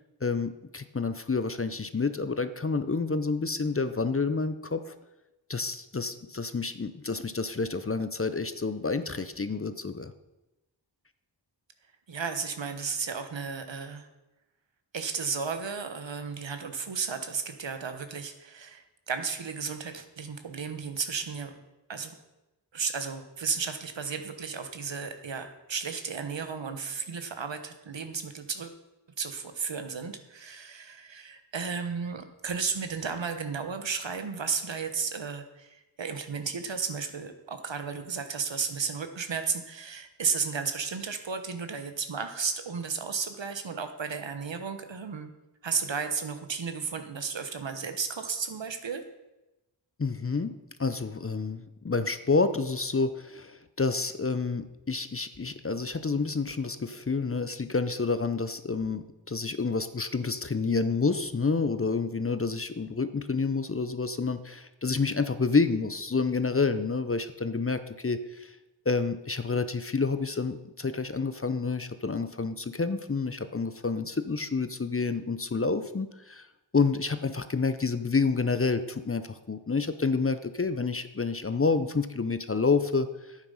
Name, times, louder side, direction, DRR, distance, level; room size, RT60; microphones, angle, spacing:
voice 1, 0.2-4.9 5.5-10.1 50.0-68.6 68.9-76.5 76.7-83.4, left 4 dB, 30° left, 11 dB, 0.6 m, -29 dB
voice 2, 12.1-14.1 14.9-21.5 21.9-22.1 22.7-28.7 29.2-45.3 45.6-49.0, right 5 dB, 70° right, 8 dB, 1.3 m, -34 dB
11.0 x 9.0 x 5.6 m, 0.99 s
wide cardioid pair, 65°, 47 cm